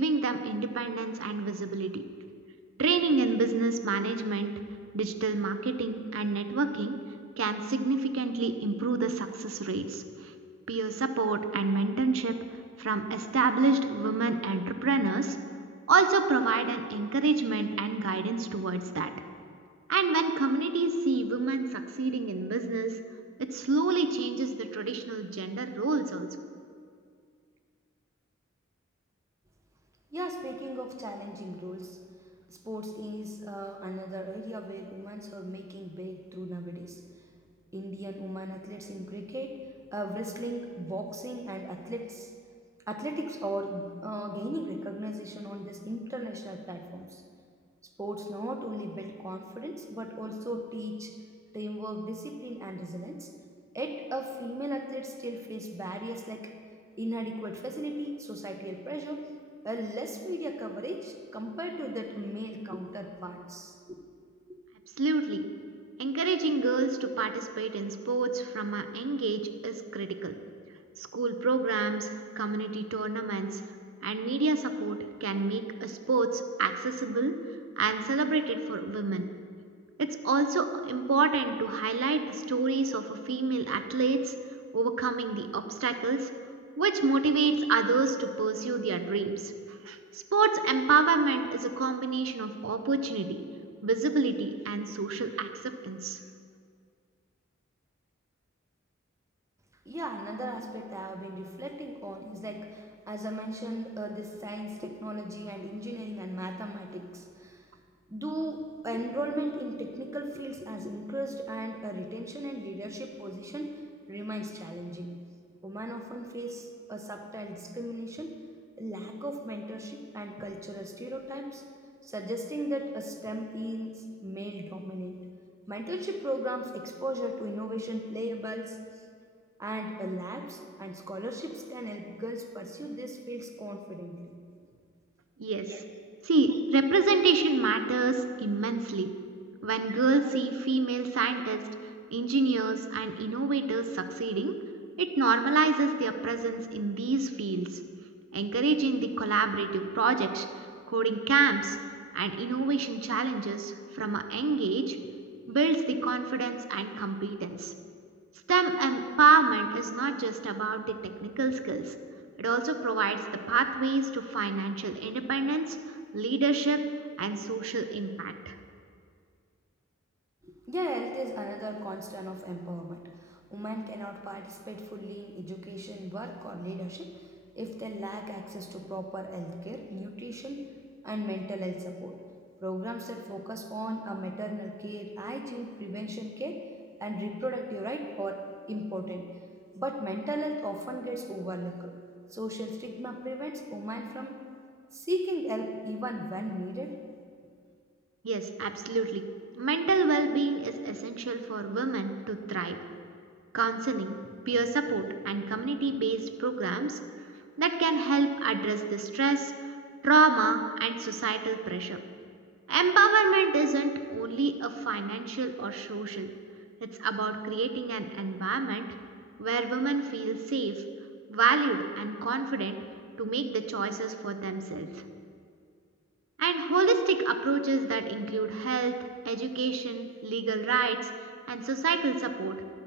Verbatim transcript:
giving them independence and visibility. Training in business management, digital marketing, and networking can significantly improve the success rates. Peer support and mentorship from established women entrepreneurs also provide an encouragement and guidance towards that. And when communities see women succeeding in business, it slowly changes the traditional gender roles also. Yeah, speaking of challenging roles, sports is uh, another area where women are making breakthrough nowadays. Indian women athletes in cricket, uh, wrestling, boxing, and athletes athletics are uh, gaining recognition on these international platforms. Sports not only build confidence but also teach teamwork, discipline, and resilience. Yet, a female athlete still face barriers like inadequate facility, societal pressure, a less media coverage compared to that male counterparts. Absolutely. Encouraging girls to participate in sports from a young age is critical. School programs, community tournaments, and media support can make a sports accessible and celebrated for women. It's also important to highlight the stories of female athletes overcoming the obstacles, which motivates others to pursue their dreams. Sports empowerment is a combination of opportunity, visibility, and social acceptance. Yeah, another aspect I have been reflecting on is like, as I mentioned, uh, this science, technology, and engineering and mathematics. Though enrollment in technical fields has increased and a retention and leadership position remains challenging. Women often face a subtle discrimination, lack of mentorship, and cultural stereotypes, suggesting that a STEM is male dominant. Mentorship programs, exposure to innovation labels, and uh, labs and scholarships can help girls pursue these fields confidently. Yes. See, representation matters immensely. When girls see female scientists, engineers, and innovators succeeding, it normalizes their presence in these fields, encouraging the collaborative projects, coding camps, and innovation challenges from a young age builds the confidence and competence. STEM empowerment is not just about the technical skills, it also provides the pathways to financial independence, leadership, and social impact. Yeah, health is another constant of empowerment. Women cannot participate fully in education, work, or leadership if they lack access to proper healthcare, nutrition, and mental health support. Programs that focus on a maternal care, hygiene, prevention care, and reproductive right are important. But mental health often gets overlooked. Social stigma prevents women from seeking help even when needed. Yes, absolutely. Mental well being is essential for women to thrive. Counseling, peer support, and community based programs that can help address the stress, trauma, and societal pressure. Empowerment isn't only a financial or social, it's about creating an environment where women feel safe, valued, and confident to make the choices for themselves. And holistic approaches that include health, education, legal rights, and societal support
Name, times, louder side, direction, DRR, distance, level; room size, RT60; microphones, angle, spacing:
voice 1, 0.0-2.0 2.8-4.5 4.9-7.0 7.4-10.3 10.7-12.3 12.8-15.4 15.9-19.1 19.9-23.0 23.4-26.3 65.0-65.5 66.0-70.3 71.0-73.6 74.0-77.3 77.8-79.3 80.0-84.3 84.7-86.3 86.8-89.5 89.8-93.4 93.8-95.5 95.8-96.2 135.4-135.7 136.2-139.1 139.6-141.6 142.1-144.6 145.0-147.7 148.3-150.5 150.9-151.8 152.1-155.0 155.5-157.7 158.5-161.9 162.4-165.8 166.1-166.8 167.2-168.6 198.2-199.2 199.5-202.8 203.5-204.1 204.5-207.0 207.6-209.5 210.0-212.0 212.7-216.3 216.8-218.9 219.4-220.8 221.3-222.8 223.2-225.0 226.4-228.9 229.2-231.0 231.5-232.6, right 4 dB, 85° right, 9 dB, 0.7 m, -28 dB
voice 2, 30.1-32.0 32.5-37.0 37.7-39.6 39.9-42.3 42.9-47.2 48.0-51.1 51.5-53.3 53.7-56.5 57.0-59.2 59.6-64.0 64.5-64.6 99.9-107.6 108.1-113.8 114.1-115.1 115.6-118.4 118.8-121.6 122.0-125.2 125.7-128.8 129.6-134.4 135.7-135.8 137.2-137.3 141.1-141.4 170.4-177.3 177.6-180.7 181.0-182.2 182.6-186.6 187.0-189.3 189.7-191.9 192.3-194.4 194.9-197.0, equal, 15° right, 4 dB, 0.8 m, -37 dB
11.5 x 5.6 x 6.8 m, 2.1 s
head